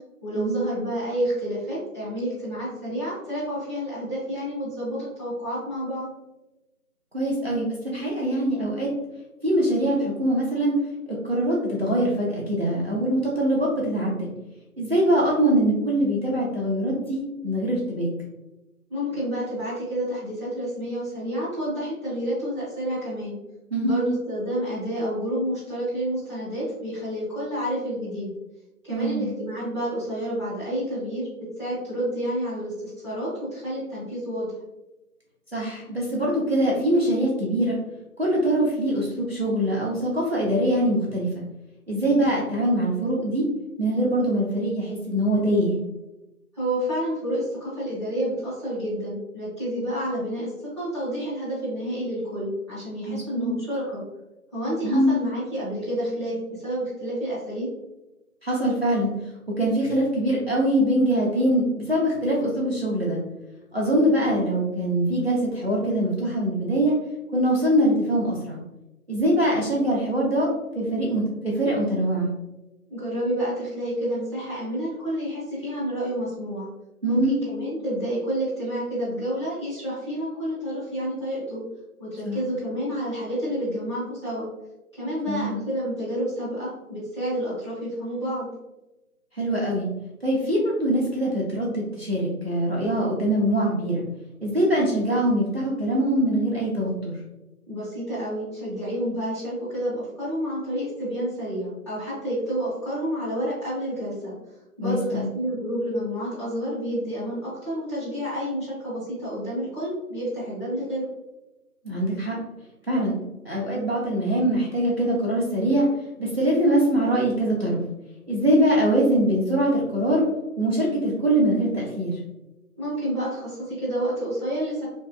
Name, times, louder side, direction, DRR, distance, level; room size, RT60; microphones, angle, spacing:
voice 1, 0.2-6.1 18.9-23.4 23.8-28.3 28.8-34.5 46.5-54.0 54.5-57.7 72.9-76.7 77.0-81.6 82.0-84.5 84.9-88.5 97.7-104.3 104.8-111.0 122.8-124.8, equal, 20° left, -13 dB, 1.2 m, -29 dB
voice 2, 7.1-8.9 9.4-10.8 11.1-14.3 14.8-18.1 23.7-24.1 28.9-29.3 35.5-37.8 38.2-41.4 41.9-43.5 43.8-45.7 53.1-53.6 54.8-55.2 58.4-59.1 59.6-63.2 63.7-67.0 67.3-68.6 69.1-70.5 70.8-72.3 77.0-77.4 82.2-82.4 85.3-85.6 89.3-89.9 90.2-94.0 94.4-97.2 104.8-105.3 111.8-112.4 112.9-113.2 113.4-115.9 116.2-117.8 118.3-120.3 120.6-122.2, right 1 dB, 45° right, -5 dB, 0.5 m, -23 dB
2.9 x 2.6 x 2.2 m, 0.99 s
figure-of-eight pair, 160°, 45 cm